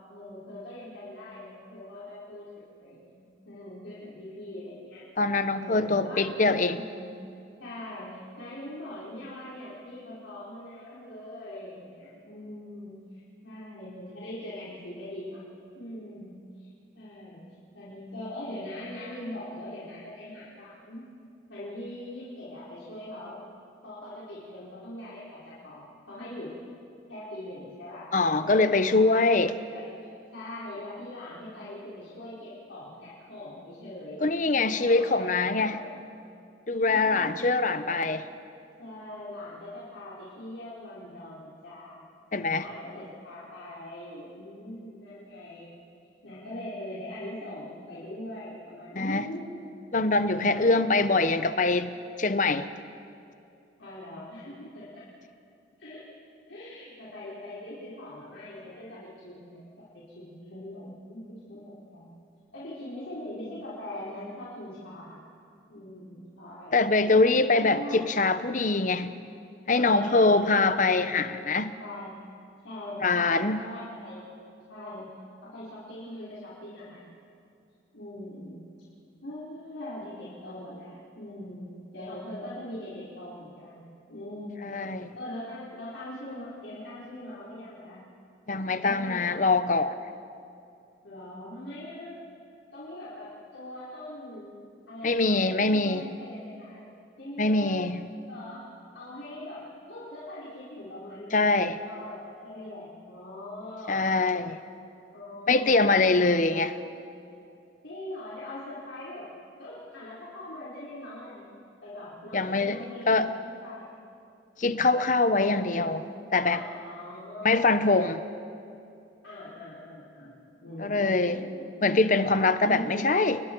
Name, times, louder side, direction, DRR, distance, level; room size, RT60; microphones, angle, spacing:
voice 1, 0.1-5.0 5.5-6.4 6.7-7.1 7.6-15.4 15.7-16.7 16.9-17.4 17.7-21.0 21.5-23.4 23.8-26.5 27.1-29.4 29.7-36.0 36.7-38.2 38.8-42.1 42.6-45.8 46.2-49.6 50.1-50.7 53.8-55.0 55.8-56.0 56.5-62.1 62.5-65.2 65.7-66.8 67.5-68.0 69.7-71.4 71.8-72.2 72.6-74.3 74.7-75.1 75.4-77.1 77.9-78.7 79.2-84.9 85.1-88.0 88.7-89.4 91.0-92.2 92.7-96.8 97.2-97.8 98.3-101.5 101.8-104.0 105.1-106.3 107.8-109.3 109.6-111.5 111.8-113.9 115.5-116.0 116.4-117.7 119.2-121.6 122.7-123.1, left 1 dB, 75° left, -9 dB, 4.4 m, -41 dB
voice 2, 5.2-6.8 28.1-29.5 34.2-35.8 36.7-38.2 42.3-42.6 49.0-49.3 49.9-52.7 66.7-69.2 69.7-71.7 73.0-73.6 84.6-85.1 88.5-90.0 95.0-96.0 97.4-98.1 101.3-101.8 103.9-104.6 105.5-106.8 112.3-113.3 114.6-116.0 116.3-116.6 117.4-118.2 120.8-121.4 121.8-123.4, left 3 dB, 40° left, 11 dB, 0.8 m, -23 dB
29.5 x 22.0 x 4.6 m, 2.6 s
head